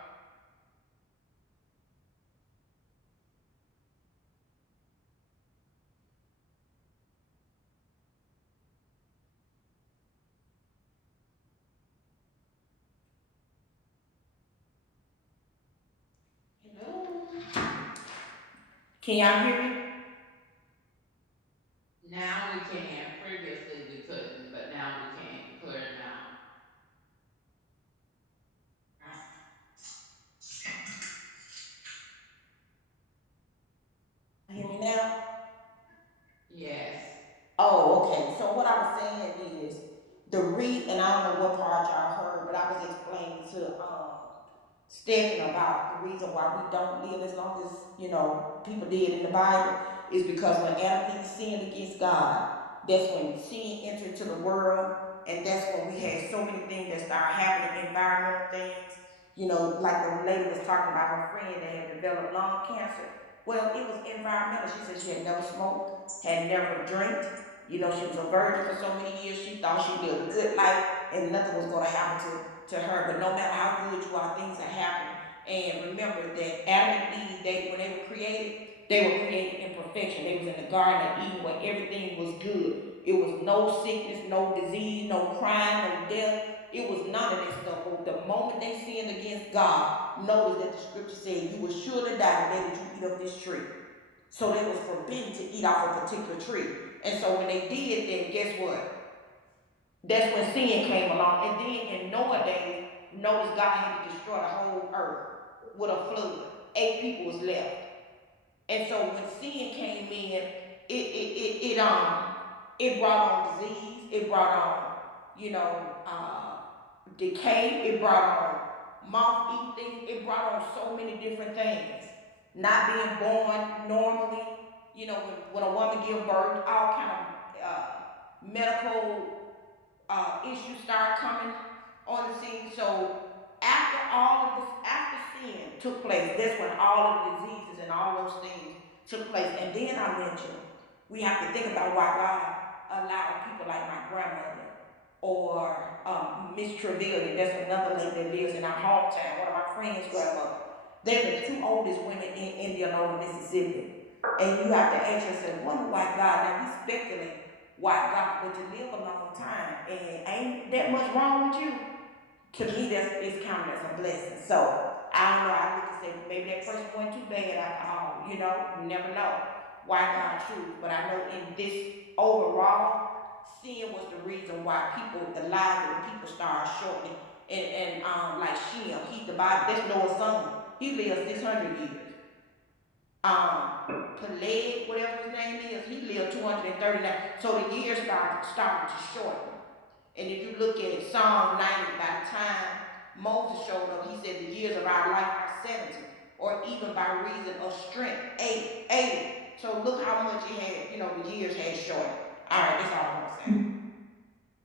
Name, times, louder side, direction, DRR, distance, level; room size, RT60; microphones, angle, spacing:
voice 1, 16.6-17.7 18.0-18.3 19.0-19.8 34.5-35.1 37.6-39.7 40.3-44.2 44.9-47.7 48.0-48.4 48.6-49.7 50.1-52.4 52.8-54.9 55.3-58.9 59.4-63.1 63.5-65.8 66.2-67.1 67.7-70.8 71.1-72.4 72.7-75.1 75.4-78.5 78.9-82.7 83.0-86.3 86.7-89.8 90.2-93.6 94.3-96.7 97.0-98.8 100.0-102.7 103.1-105.1 105.7-106.5 106.7-107.7 108.7-110.4 110.9-112.3 112.8-114.9 115.4-116.6 117.2-118.6 119.0-122.0 122.5-124.5 124.9-127.3 127.5-128.0 128.4-129.3 130.1-131.6 132.1-133.1 133.6-138.7 139.1-140.6 141.1-142.5 142.9-144.7 145.2-150.5 151.0-153.8 154.4-157.3 157.8-161.8 162.5-164.7 165.1-169.4 169.8-171.8 172.2-173.0 173.6-177.1 177.5-180.5 180.8-182.1 183.2-183.7 184.2-187.1 187.4-189.5 190.2-192.8 193.1-196.0 196.4-198.6 198.9-199.2 199.6-202.1 202.5-203.5, left 2 dB, 30° left, -2 dB, 0.3 m, -29 dB
voice 2, 22.0-26.2 36.5-37.0, equal, 20° right, -9 dB, 0.8 m, -39 dB
voice 3, 30.4-30.7 31.5-31.9 203.4-203.6, equal, 50° right, -9 dB, 0.8 m, -33 dB
2.2 x 2.1 x 2.8 m, 1.5 s
head